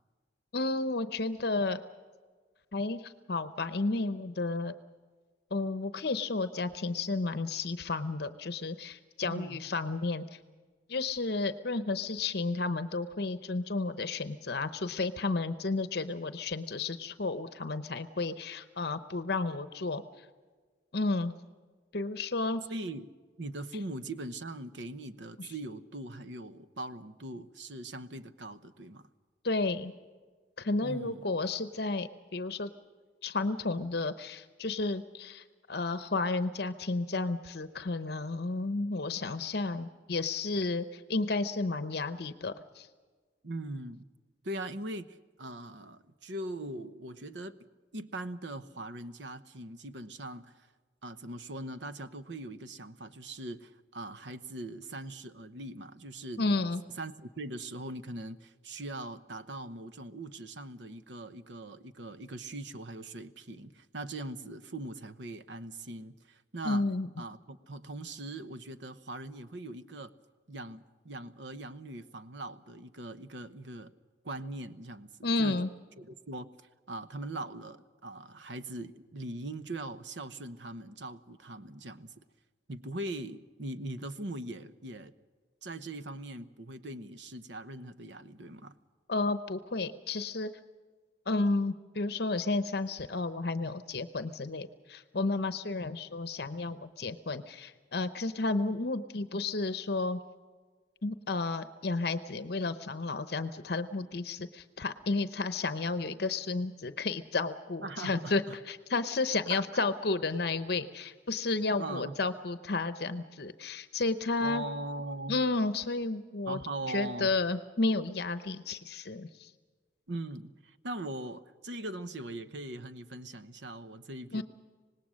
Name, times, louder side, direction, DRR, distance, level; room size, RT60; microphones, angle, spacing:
voice 1, 0.5-1.8 2.7-4.7 5.5-10.4 10.9-20.2 20.9-21.3 21.9-22.6 25.4-25.5 29.4-29.9 30.6-32.7 33.2-42.9 56.4-56.8 66.6-67.1 75.2-75.7 89.1-90.5 91.3-100.2 101.0-114.6 115.3-116.6 116.9-119.5 124.3-124.4, left 3 dB, 60° left, 11 dB, 0.8 m, -32 dB
voice 2, 9.3-9.6 22.7-23.1 23.4-29.1 30.8-31.3 43.4-44.1 44.4-50.7 51.0-56.7 57.0-66.8 67.2-70.1 70.5-73.9 74.2-75.6 76.0-82.2 82.7-85.1 85.6-88.8 107.8-108.6 109.5-109.9 111.8-112.2 114.4-115.4 116.5-117.3 120.1-124.4, right 1 dB, 75° right, 11 dB, 1.0 m, -41 dB
25.5 x 19.5 x 6.4 m, 1.5 s
head